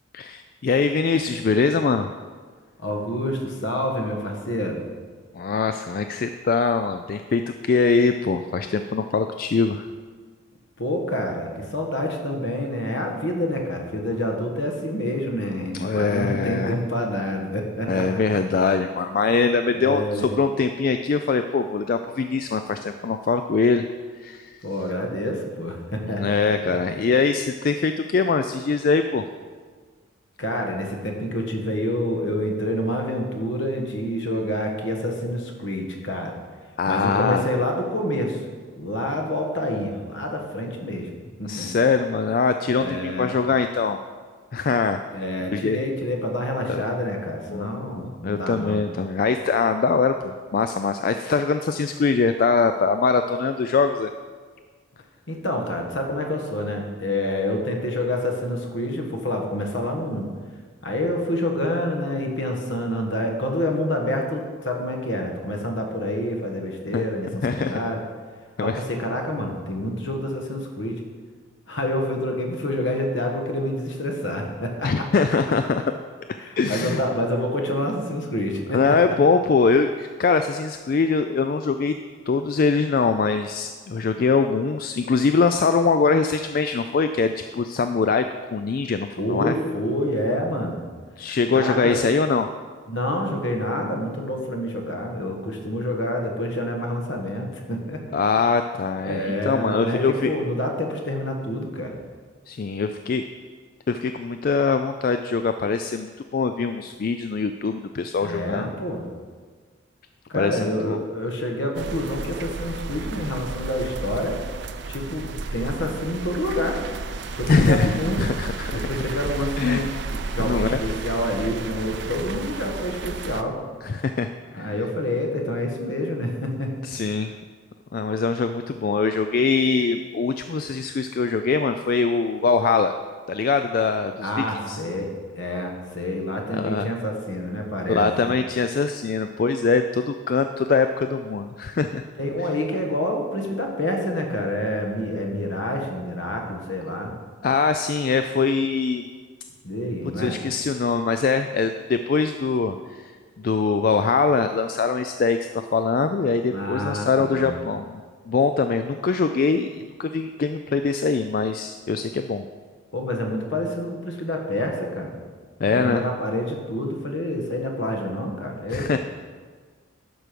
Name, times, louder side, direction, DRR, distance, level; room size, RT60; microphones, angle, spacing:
voice 1, 0.1-2.1 5.3-9.9 15.7-16.7 17.9-23.9 24.2-24.6 26.0-29.2 36.8-37.5 41.5-44.0 44.5-45.2 45.5-45.8 46.7-46.8 47.5-54.1 66.9-67.0 67.4-67.8 68.6-68.8 74.8-75.8 76.6-77.0 78.7-81.9 82.3-89.6 91.2-92.5 98.1-100.3 102.5-103.2 103.9-108.7 110.3-111.0 117.5-118.8 119.6-119.8 120.4-120.8 123.8-124.7 126.8-127.3 127.9-132.9 133.3-134.3 134.7-134.8 136.5-136.9 137.9-142.0 142.4-142.5 147.4-149.0 150.2-153.1 153.4-162.5 165.6-166.0 168.7-169.0, left 4 dB, 45° left, 9 dB, 0.3 m, -23 dB
voice 2, 2.8-4.8 10.8-18.1 19.7-20.3 24.6-26.4 26.7-26.9 30.4-36.3 36.9-38.4 38.8-41.1 41.4-41.7 42.7-43.3 45.1-48.8 55.3-60.3 60.8-68.0 68.6-71.0 71.7-75.1 76.4-79.1 89.2-90.9 91.5-92.1 92.9-98.2 99.0-102.0 108.2-109.0 110.3-114.4 114.9-116.8 117.4-118.2 118.7-119.9 120.3-123.6 124.5-126.8 134.2-138.3 142.2-147.1 149.6-150.4 156.5-157.5 162.9-165.2 165.6-169.0, left 1 dB, 65° left, 2 dB, 1.4 m, -27 dB
sound 1, 111.7-123.4, right 3 dB, 60° right, 0.5 m, -32 dB
11.0 x 6.1 x 5.2 m, 1.5 s
head